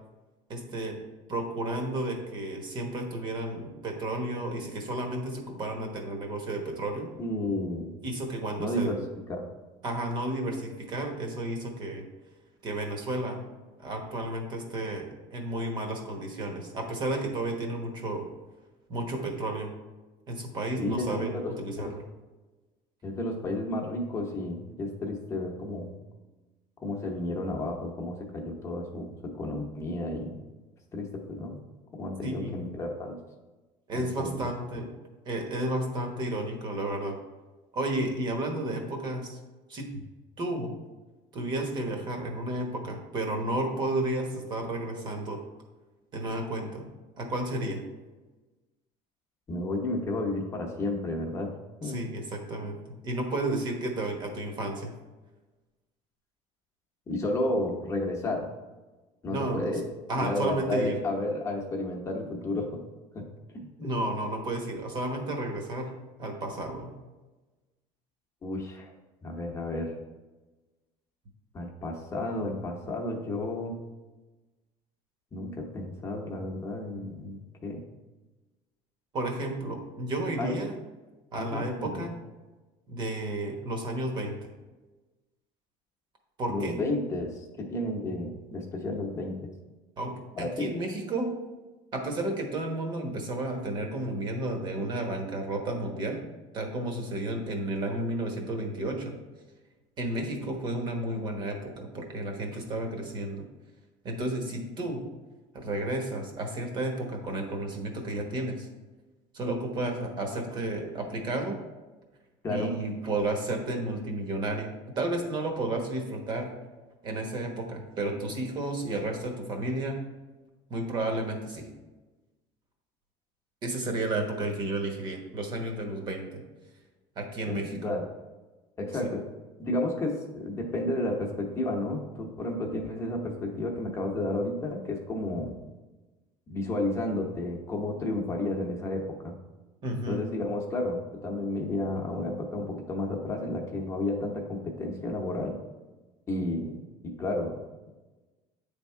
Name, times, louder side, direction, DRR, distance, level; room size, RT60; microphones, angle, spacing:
voice 1, 0.5-1.0 1.3-7.1 8.0-9.0 9.8-12.0 12.6-13.5 13.8-18.3 18.9-19.7 20.3-22.0 32.2-32.6 33.9-34.9 35.2-37.2 37.7-39.4 39.7-39.9 40.4-40.7 41.3-45.4 46.1-46.9 47.2-47.8 51.8-52.8 53.0-54.9 59.3-59.8 60.1-61.0 63.8-65.9 66.2-66.9 79.1-80.8 81.3-82.1 82.9-84.5 86.4-86.8 90.0-91.3 91.9-96.2 96.5-99.1 100.0-103.4 104.0-105.0 105.5-108.7 109.3-111.6 112.5-116.5 117.0-120.0 120.7-121.7 123.6-126.4 127.2-127.8 129.0-129.1 139.8-140.2, right 1 dB, 35° right, 3 dB, 1.2 m, -32 dB
voice 2, 7.2-8.0 8.6-9.0 9.3-9.5 20.8-21.5 21.8-21.9 23.0-25.9 26.8-30.4 30.9-31.6 31.9-33.2 33.9-34.5 49.5-51.5 51.8-52.0 57.1-58.5 59.2-59.9 60.2-62.8 63.1-63.2 63.5-63.9 68.4-68.9 69.2-69.9 71.5-73.8 75.3-77.8 80.4-80.6 81.4-82.0 86.5-89.4 90.4-90.7 112.4-112.7 127.5-128.0 128.8-129.2 129.6-135.6 136.5-139.4 140.1-145.6 146.3-146.8 147.0-147.6, left 1 dB, 20° left, 1 dB, 0.9 m, -32 dB
9.0 x 3.5 x 4.4 m, 1.2 s
cardioid pair, 160°, 13 cm